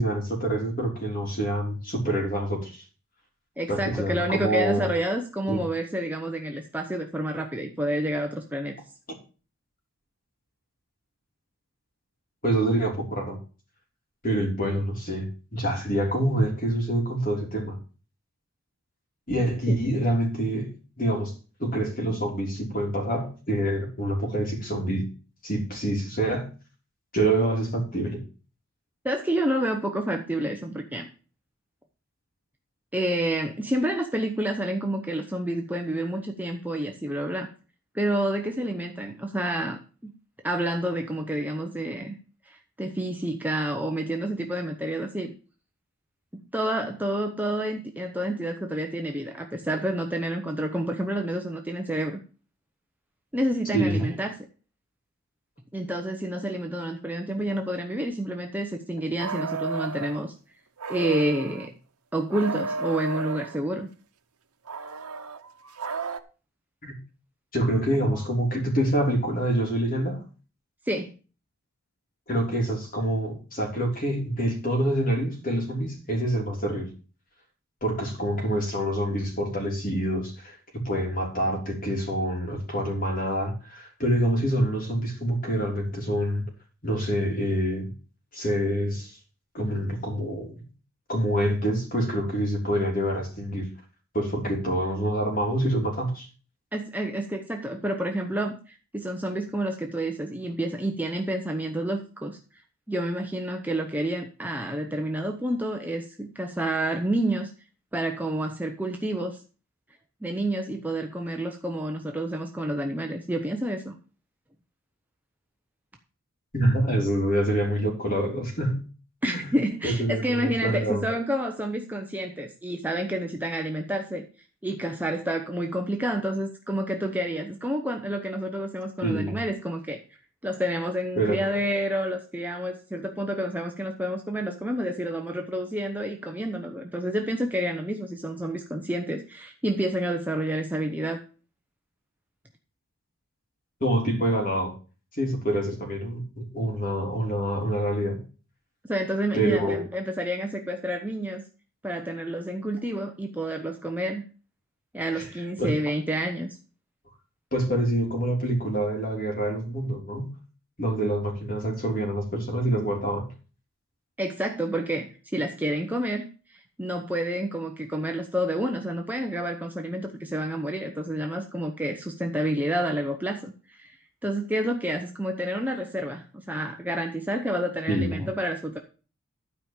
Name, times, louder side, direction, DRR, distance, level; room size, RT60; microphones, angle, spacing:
voice 1, 0.0-2.8 3.7-4.9 5.5-5.6 12.4-13.4 14.2-15.2 15.5-17.8 19.3-21.3 21.6-25.1 25.4-26.5 27.1-28.2 53.7-54.0 66.8-66.9 67.5-70.2 72.3-76.9 77.8-86.4 86.8-87.9 88.3-89.1 89.5-90.7 91.1-93.7 94.1-96.3 116.5-118.8 119.3-119.5 119.8-121.0 129.0-129.4 131.2-131.4 143.8-144.7 145.2-148.2 149.3-149.8 155.2-155.3 155.6-155.8 157.5-160.3 160.8-163.3 177.9-178.2, right 1 dB, 40° left, 1 dB, 3.3 m, -26 dB
voice 2, 3.6-8.8 19.7-19.8 29.0-31.1 32.9-37.5 37.9-40.1 40.4-42.1 42.5-45.3 46.3-52.2 53.3-54.3 55.7-60.3 60.9-61.7 62.1-63.9 70.9-71.2 96.7-102.4 102.9-107.5 107.9-109.4 110.2-114.0 119.2-124.3 124.6-130.0 130.4-141.2 148.8-151.4 151.8-154.2 154.9-156.6 164.2-173.9 174.2-178.8, right 1 dB, 10° right, 3 dB, 0.8 m, -29 dB
sound 1, 59.2-60.2 60.8-61.7 62.3-63.6 64.7-66.2, right 4 dB, 90° right, 0.9 m, -32 dB
12.0 x 5.1 x 7.3 m, 0.36 s
head